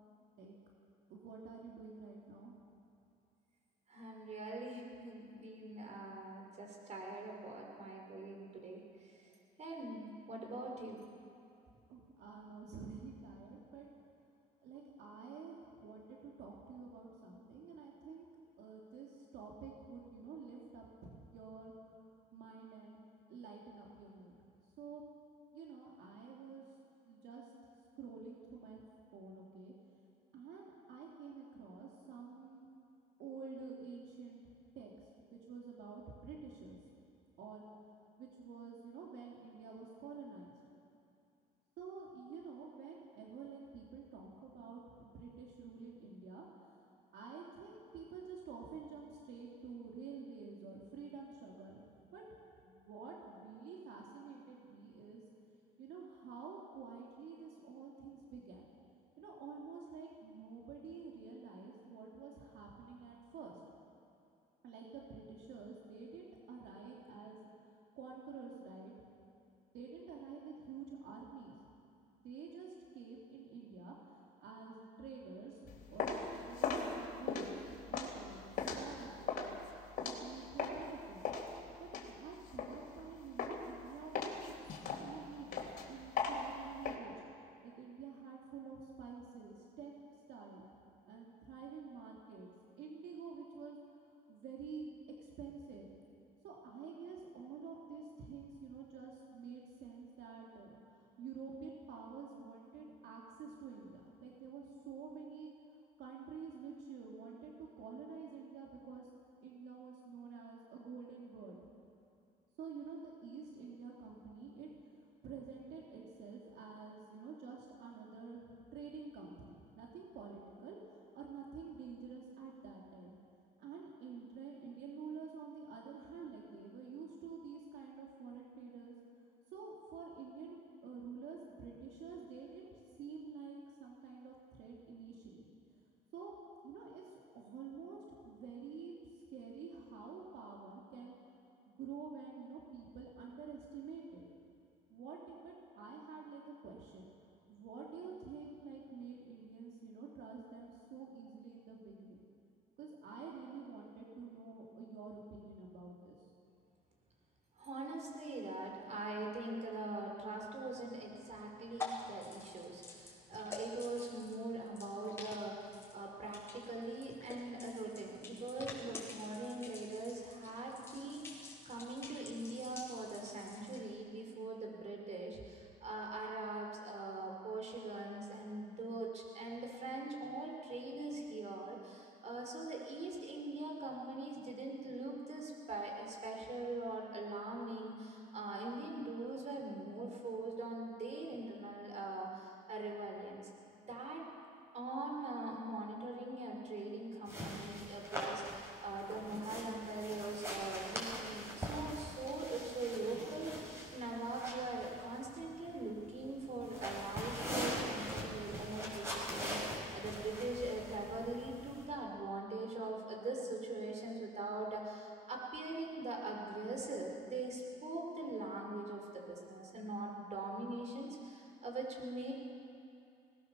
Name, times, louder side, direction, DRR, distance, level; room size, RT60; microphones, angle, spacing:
voice 1, 1.1-2.5 11.9-13.9 14.6-18.3 18.6-21.7 22.3-23.0 23.3-24.3 24.8-25.0 25.5-26.7 27.0-27.5 28.0-28.8 29.1-29.7 30.3-32.7 33.2-34.4 34.7-34.9 35.3-36.8 37.4-37.6 38.2-40.5 41.8-46.5 47.1-52.2 52.6-55.2 55.8-58.6 59.2-63.6 64.6-67.5 68.0-68.9 69.7-71.5 72.2-79.6 80.0-81.2 81.8-87.1 87.6-89.9 90.3-90.7 91.1-93.8 94.3-94.9 95.2-95.9 96.4-105.5 106.0-109.1 109.4-111.6 112.6-114.7 115.2-123.1 123.6-128.9 129.5-135.4 136.1-136.3 136.6-137.0 137.3-138.9 139.3-141.2 141.6-144.2 144.9-147.1 147.5-152.2 152.8-156.2, right 5 dB, 75° right, -2 dB, 3.1 m, -50 dB
voice 2, 3.9-8.8 9.6-11.0 157.6-193.4 193.7-194.2 194.7-222.3, right 2 dB, 40° right, 1 dB, 5.1 m, -43 dB
sound 1, 75.7-80.9 81.2-83.1 83.4-83.8 84.1-86.9, left 5 dB, 55° left, 3.7 m, -39 dB
sound 2, 160.7-173.9, left 3 dB, 15° left, 5.0 m, -50 dB
sound 3, 197.3-211.8, equal, 15° right, 6.1 m, -43 dB
21.5 x 19.0 x 7.0 m, 2.6 s
cardioid pair, 110°, 17 cm